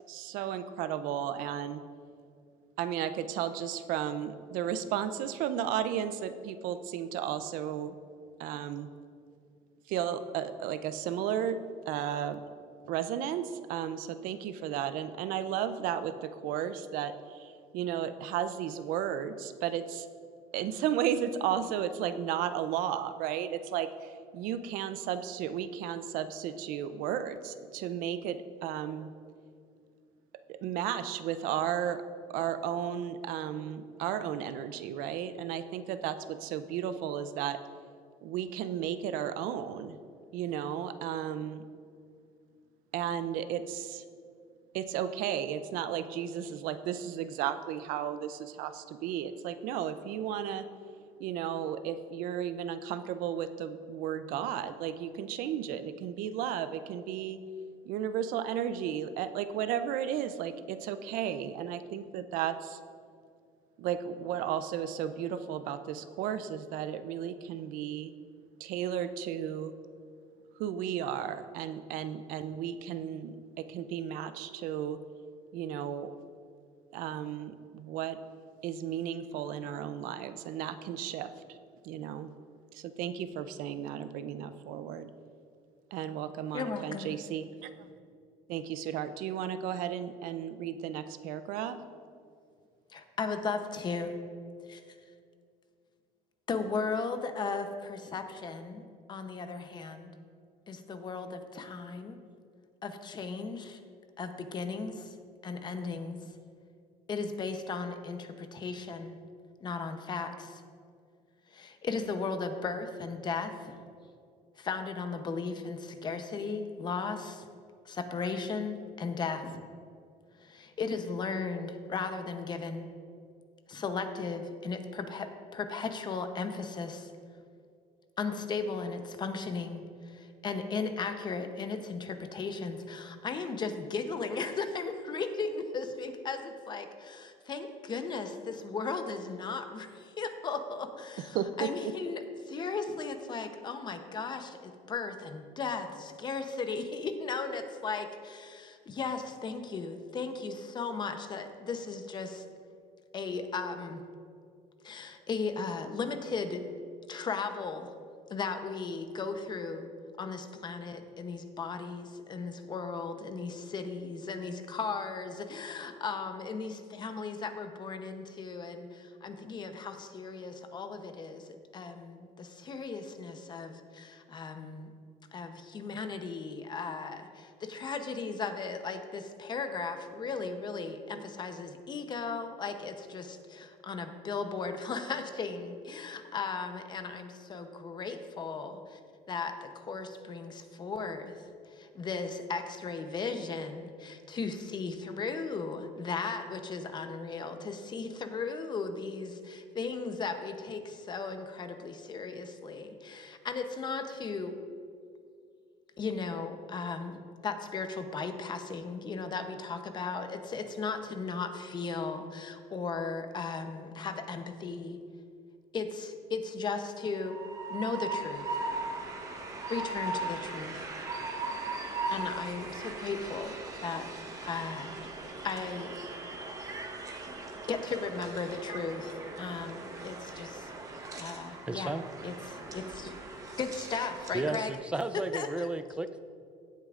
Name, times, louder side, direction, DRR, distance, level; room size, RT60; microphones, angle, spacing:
voice 1, 0.1-1.8 2.8-7.9 8.4-8.9 9.9-11.6 11.9-12.4 12.9-20.1 20.5-29.1 30.5-32.0 32.3-37.6 38.2-40.0 40.3-41.6 42.9-44.0 44.7-50.6 51.2-57.4 57.9-62.8 63.8-68.1 68.6-69.7 70.6-75.0 75.5-76.1 76.9-78.2 78.6-81.6 81.8-82.3 82.7-85.1 85.9-87.7 88.5-91.8 141.3-141.9, right 10 dB, 80° right, 12 dB, 0.5 m, -34 dB
voice 2, 86.5-87.2 92.9-94.2 94.7-94.8 96.5-100.1 100.7-102.2 102.8-103.8 104.2-105.2 105.4-106.2 107.1-109.2 109.6-110.6 111.5-113.8 114.6-117.5 117.8-119.6 120.4-122.9 123.7-127.1 128.2-152.5 153.1-154.0 154.8-156.6 157.1-157.9 158.3-159.9 160.2-174.9 175.3-189.0 189.3-204.6 206.0-215.0 215.7-217.4 217.7-218.6 219.7-220.9 222.1-224.1 224.4-225.0 225.4-226.0 227.7-230.7 231.1-231.9 232.2-233.1 233.6-234.7 235.1-235.7, left 4 dB, 30° left, 8 dB, 0.8 m, -36 dB
Train, 217.0-234.8, right 3 dB, 25° right, 1.1 m, -39 dB
voice 3, 231.6-232.1 234.3-236.2, right 2 dB, 10° right, 10 dB, 0.4 m, -33 dB
16.5 x 8.4 x 2.5 m, 2.3 s
cardioid pair, 135°, 14 cm